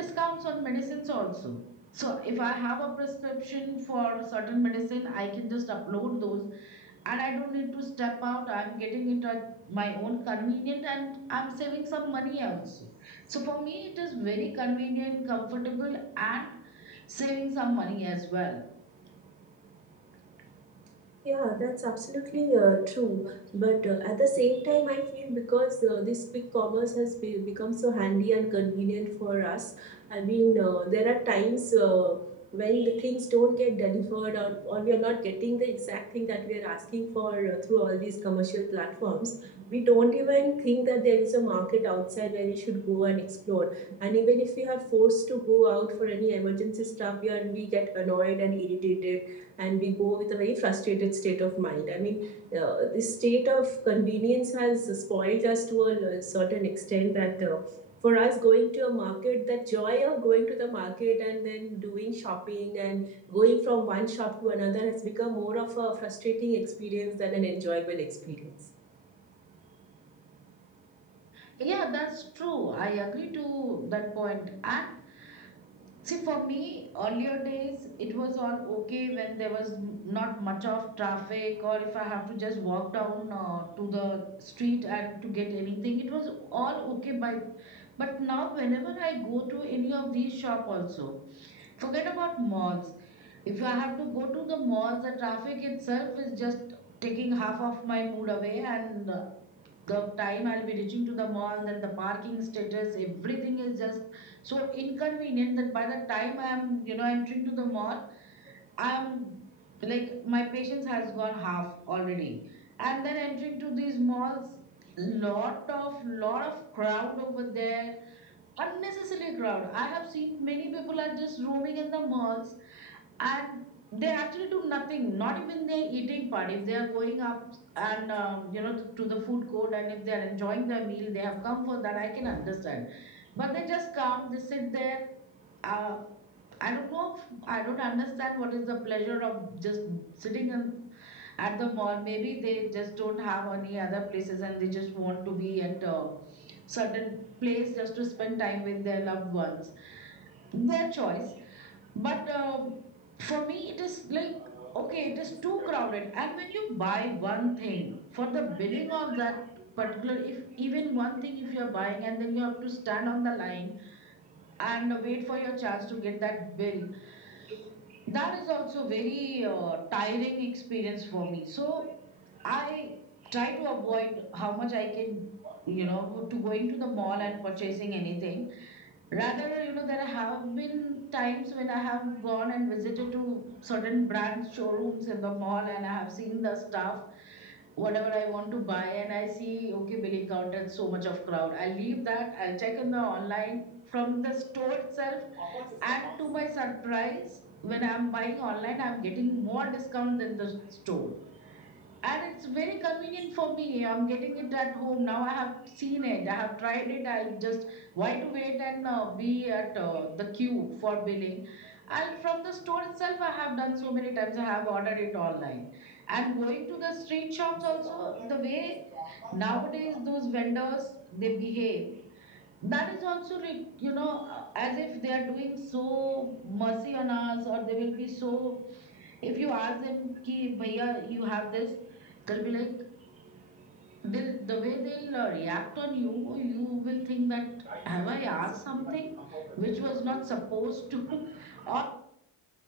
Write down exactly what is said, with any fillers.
discounts on medicines also. So if I have a prescription for certain medicine, I can just upload those and I don't need to step out. I'm getting it at my own convenient and I'm saving some money also. So for me, it is very convenient, comfortable, and saving some money as well. Yeah, that's absolutely uh, true. But uh, at the same time, I feel because uh, this quick commerce has be- become so handy and convenient for us. I mean, uh, there are times uh, when the things don't get delivered, or, or we are not getting the exact thing that we are asking for uh, through all these commercial platforms. We don't even think that there is a market outside where we should go and explore. And even if we are forced to go out for any emergency stuff, we, are, we get annoyed and irritated, and we go with a very frustrated state of mind. I mean, uh, this state of convenience has spoiled us to a certain extent that uh, for us going to a market, that joy of going to the market and then doing shopping and going from one shop to another has become more of a frustrating experience than an enjoyable experience. Yeah, that's true. I agree to that point. And see, for me, earlier days, it was all okay when there was n- not much of traffic, or if I have to just walk down uh, to the street and to get anything, it was all okay. By but now, whenever I go to any of these shop, also forget about malls. If I have to go to the malls, the traffic itself is just taking half of my mood away, and uh, the time I'll be reaching to the mall, then the parking status, everything is just so inconvenient that by the time I'm, you know, entering to the mall, I'm like my patience has gone half already. And then entering to these malls, lot of lot of crowd over there, unnecessary crowd. I have seen many people are just roaming in the malls and they actually do nothing, not even their eating part. If they are going up and um, you know to the food court, and if they are enjoying their meal, they have come for that, I can understand. But they just come, they sit there. uh, I don't know, I don't understand what is the pleasure of just sitting in, at the mall. Maybe they just don't have any other places and they just want to be at a certain place just to spend time with their loved ones. Their choice. But um, for me, it is like, okay, it is too crowded. And when you buy one thing, for the billing of that particular, if even one thing, if you're buying and then you have to stand on the line and wait for your chance to get that bill, that is also very uh, tiring experience for me. So I try to avoid how much I can, you know, to going to the mall and purchasing anything. Rather, you know, there have been times when I have gone and visited to certain brand showrooms in the mall and I have seen the stuff, whatever I want to buy, and I see, okay, billing counter, so much of crowd. I'll leave that, I'll check in the online from the store itself, and to my surprise, when I'm buying online, I'm getting more discount than the store. And it's very convenient for me. I'm getting it at home now. I have seen it, I have tried it. I'll just, why to wait and uh, be at uh, the queue for billing. And from the store itself, I have done so many times. I have ordered it online. And going to the street shops also, the way nowadays those vendors they behave, that is also re- you know uh, as if they are doing so mercy on us, or they will be so. If you ask them, ki, Bhaiya, you have this, they'll be like, they'll, the way they'll uh, react on you, you will think that, have I asked something which was not supposed to? Or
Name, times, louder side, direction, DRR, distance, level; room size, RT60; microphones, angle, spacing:
voice 1, 0.0-1.6 1.9-18.6 71.3-75.5 76.0-99.3 99.9-109.4 109.8-114.4 115.0-118.3 118.6-123.6 123.9-127.4 127.8-135.1 135.6-136.1 136.6-150.2 150.5-152.7 153.2-154.4 154.7-159.4 159.8-164.1 164.6-167.6 168.1-171.9 172.4-173.0 173.3-175.3 175.7-197.2 197.6-200.6 200.9-201.1 201.5-201.6 202.0-218.8 219.0-221.9 222.3-231.7 232.0-232.9 234.0-237.5 237.8-241.8, right 3 dB, 55° right, 4 dB, 1.1 m, -32 dB
voice 2, 21.3-23.2 23.5-32.2 32.5-39.3 39.7-43.7 44.0-49.2 49.6-52.2 52.5-57.6 58.0-63.0 63.3-68.4 132.2-132.3 154.6-154.7 155.6-155.7 158.7-158.8 159.1-159.2 167.5-167.7 175.4-175.5 195.4-195.7 196.0-196.2 218.2-218.3 218.9-219.7 237.7-237.8 239.3-239.5 239.9-240.2, right 4 dB, 15° right, 5 dB, 0.4 m, -27 dB
6.5 x 2.4 x 3.1 m, 0.70 s
cardioid pair, 70°, 47 cm